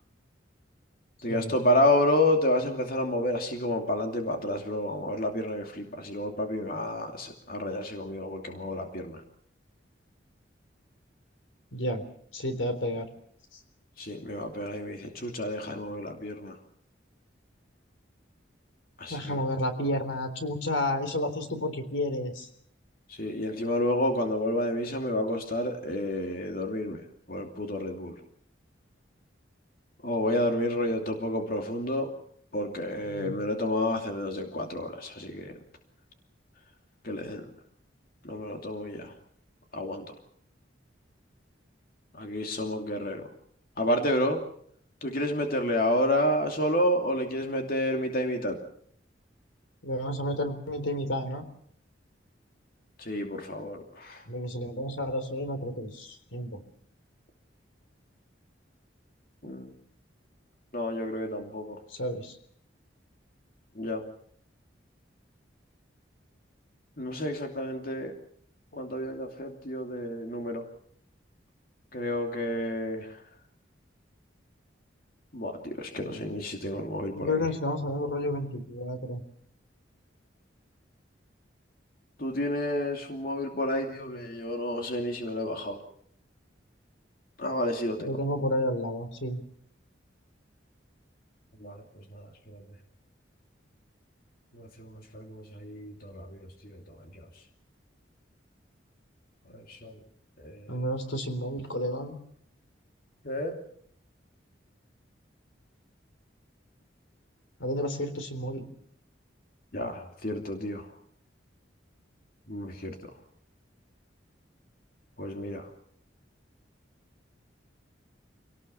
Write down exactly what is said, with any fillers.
Te quedas todo parado, bro, te vas a empezar a mover así como para adelante y para atrás, bro, a mover la pierna que flipas. Y luego el papi va a, a rayarse conmigo porque muevo la pierna. Ya, sí, te va a pegar. Sí, me va a pegar y me dice, chucha, deja de mover la pierna. Así Deja que, mover la pierna, chucha, eso lo haces tú porque quieres. sí, y encima luego cuando vuelva de misa me va a costar eh, dormirme por el puto Red Bull. O voy a dormir rollo todo poco profundo porque eh, me lo he tomado hace menos de cuatro horas, así que que le den. No me lo tomo y ya. Aguanto. Aquí somos guerreros. Aparte, bro, ¿tú quieres meterle ahora solo o le quieres meter mitad y mitad? Le vamos a meter mitad y mitad, ¿no? Sí, por favor. Porque si le metemos a la gasolina, creo que es tiempo. No, yo creo que tampoco. ¿Sabes? Ya. No sé exactamente cuánto había que hacer, tío, de número. Creo que... Buah, tío, es que no sé ni si tengo el móvil por Creo que aquí. nos quedamos hablando rollo veinticuatro. Tú tienes un móvil por ahí, tío, que yo no sé ni si me lo he bajado. Ah, vale, sí lo Lo tengo. tengo por ahí al lado, sí. Vale, pues nada, espérate. Voy a hacer unos cálculos ahí todos rápidos, tío, tamañados. A ver, son... Eh... Al menos esto sin móvil, colega. ¿Eh? A dónde vas a ir tú sin móvil. Ya, cierto, tío. Muy cierto. Pues mira.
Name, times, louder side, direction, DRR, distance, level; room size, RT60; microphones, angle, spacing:
voice 1, 1.2-9.2 14.0-16.6 19.0-19.4 23.1-28.2 30.0-32.1 32.5-35.6 37.0-37.5 38.2-39.1 39.7-40.2 42.1-43.2 43.8-44.4 45.0-48.6 53.0-54.2 59.4-59.7 60.7-61.8 63.7-64.0 67.0-68.2 68.7-70.7 71.9-73.2 75.3-77.4 82.2-85.8 87.4-88.2 91.6-92.8 94.5-97.3 99.5-100.0 100.4-100.9 103.2-103.6 109.7-110.9 112.5-112.9 115.2-115.7, left 1 dB, 50° left, 3 dB, 2.8 m, -30 dB
voice 2, 11.7-12.0 12.3-13.1 13.5-13.6 19.1-22.5 33.1-33.3 49.8-51.5 54.3-56.6 61.9-62.4 77.1-79.2 88.0-89.4 100.7-102.2 107.6-108.7, left 1 dB, 90° left, 8 dB, 3.8 m, -31 dB
27.0 x 18.5 x 7.1 m, 0.65 s
head